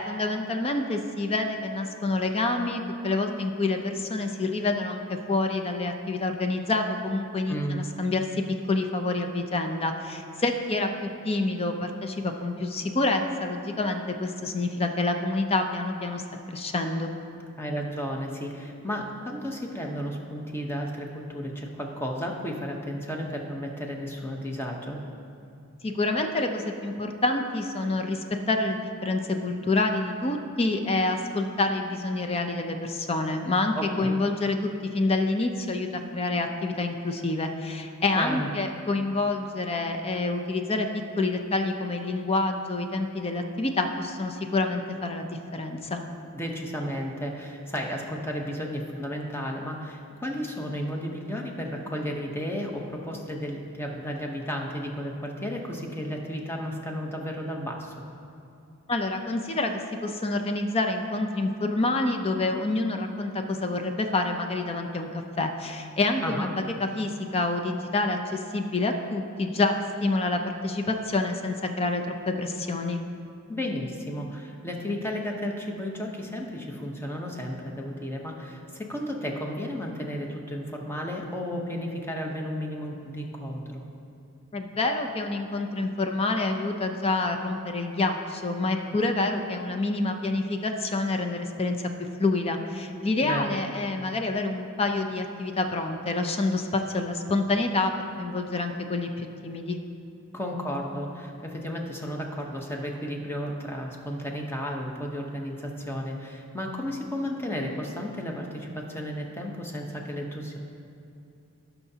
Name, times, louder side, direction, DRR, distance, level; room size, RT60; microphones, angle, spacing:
voice 1, 0.0-16.2 16.5-17.1 25.8-34.6 34.9-40.9 41.2-46.0 58.9-59.7 60.0-73.0 84.5-91.9 92.2-99.8, left 2 dB, 30° left, 5 dB, 0.5 m, -27 dB
voice 2, 7.5-7.8 17.6-25.0 33.7-34.2 38.2-38.5 46.3-58.0 66.2-66.5 73.5-83.8 93.2-93.6 100.3-110.6, equal, 10° left, 1 dB, 0.8 m, -33 dB
17.5 x 5.8 x 2.8 m, 2.7 s
head